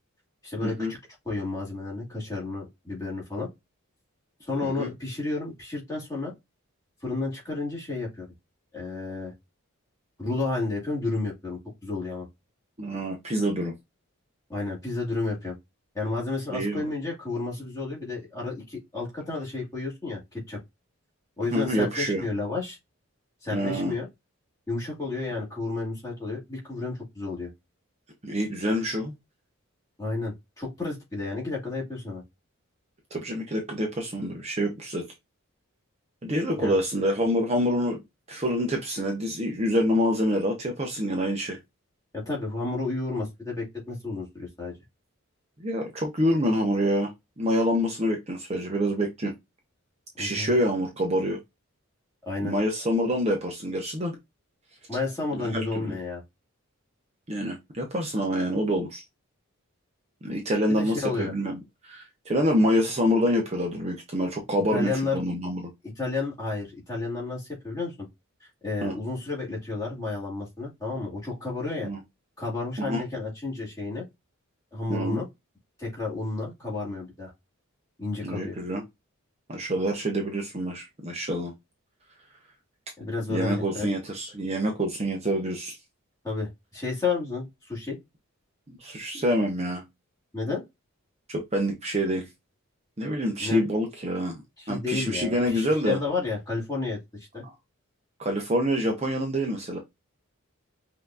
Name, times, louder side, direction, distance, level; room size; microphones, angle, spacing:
voice 1, 0.4-1.0 1.3-3.5 4.4-6.3 7.0-8.3 8.7-9.3 10.2-12.3 14.5-15.5 15.9-20.6 21.4-22.8 23.4-24.1 24.7-27.5 30.0-32.2 36.5-36.8 42.1-44.8 50.2-50.5 52.2-52.6 54.9-56.2 60.7-61.3 64.7-65.2 66.0-68.1 68.4-71.9 72.4-74.1 74.7-75.3 75.8-77.3 78.0-78.6 83.0-83.9 86.2-88.0 90.3-90.6 93.4-93.6 94.6-97.4, left 3 dB, 15° left, 2.4 m, -31 dB
voice 2, 12.8-13.7 16.5-16.9 21.5-22.2 23.5-23.9 28.2-29.1 33.1-35.1 36.2-38.0 38.3-41.6 45.6-47.1 47.4-49.3 50.2-51.4 52.4-54.1 55.3-56.0 57.3-59.0 60.2-65.7 68.8-68.9 71.8-72.0 72.8-73.0 74.9-75.2 78.2-78.8 79.5-81.5 83.3-85.8 88.7-89.8 91.3-92.2 93.0-94.4 94.7-96.0 98.2-99.8, equal, 30° right, 0.8 m, -26 dB
5.6 x 2.9 x 2.4 m
head